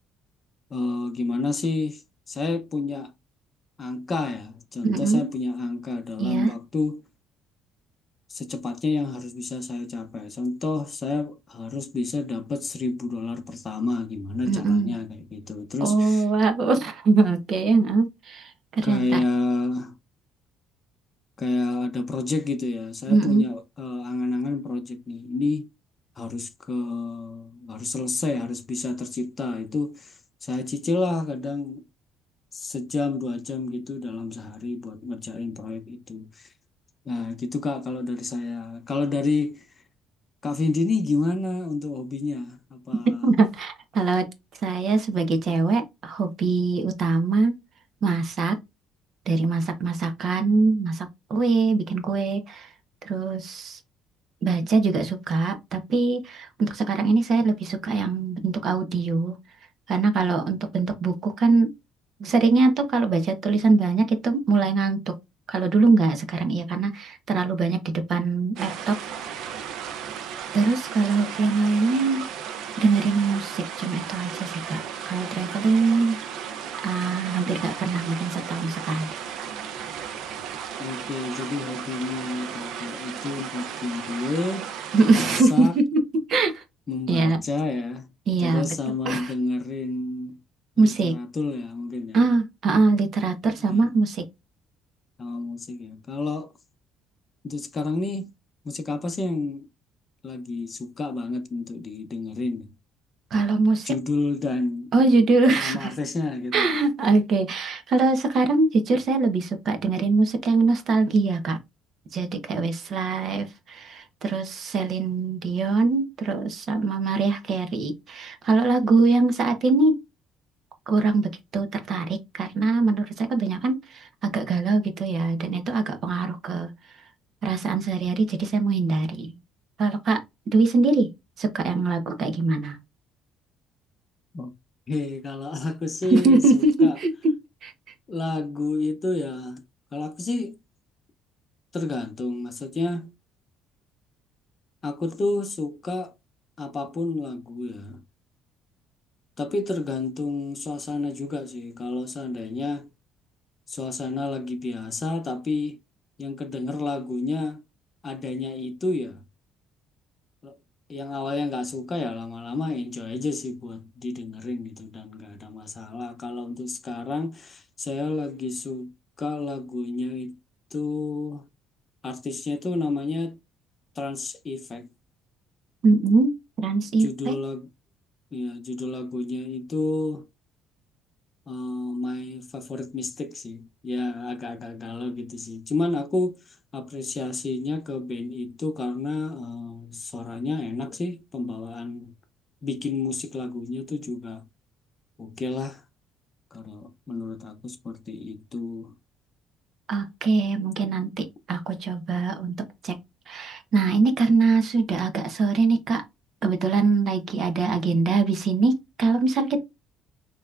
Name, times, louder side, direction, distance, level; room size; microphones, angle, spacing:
voice 1, 0.7-2.0 2.3-3.1 3.8-7.0 8.3-16.3 18.8-19.9 21.4-25.7 26.2-31.8 32.5-36.5 37.1-39.7 40.4-43.3 80.8-84.7 85.2-85.7 86.9-88.1 88.4-90.4 90.8-92.2 93.6-94.0 95.2-96.5 97.4-98.3 98.6-99.7 100.2-102.7 103.8-104.9 105.5-106.7 134.3-134.5 134.9-137.0 138.1-139.6 139.9-140.6 141.7-143.1 144.8-146.1 146.6-148.0 149.4-152.9 153.7-155.8 156.2-157.6 158.0-159.2 160.4-160.6 160.9-168.9 169.2-170.4 170.7-171.4 172.0-173.4 174.0-174.9 177.0-177.7 178.3-180.3 181.5-192.1 192.6-194.4 195.2-195.8 196.5-198.9, left 3 dB, 25° left, 0.7 m, -30 dB
voice 2, 4.8-5.3 6.2-6.5 14.5-14.9 15.8-18.5 18.8-19.2 23.1-23.4 43.2-44.2 44.6-47.5 48.0-48.6 49.3-52.7 53.0-53.8 54.4-59.3 59.9-61.7 62.2-65.0 65.5-68.9 69.2-69.4 70.5-72.3 72.8-76.2 76.8-79.1 84.9-86.0 86.3-86.6 87.1-87.4 88.3-88.7 89.0-89.3 90.8-91.1 92.1-94.2 103.3-103.9 104.9-105.9 106.5-111.6 112.1-120.0 120.9-126.7 127.4-129.3 129.8-130.2 130.5-131.1 131.4-132.8 136.1-137.3 137.6-137.7 175.8-177.4 199.9-202.6 202.8-203.0 203.3-206.0 206.4-209.6, right 3 dB, 45° right, 1.1 m, -22 dB
sound 1, 68.6-85.4, right 8 dB, 70° right, 0.7 m, -35 dB
6.6 x 3.1 x 2.5 m
cardioid pair, 140°, 0 cm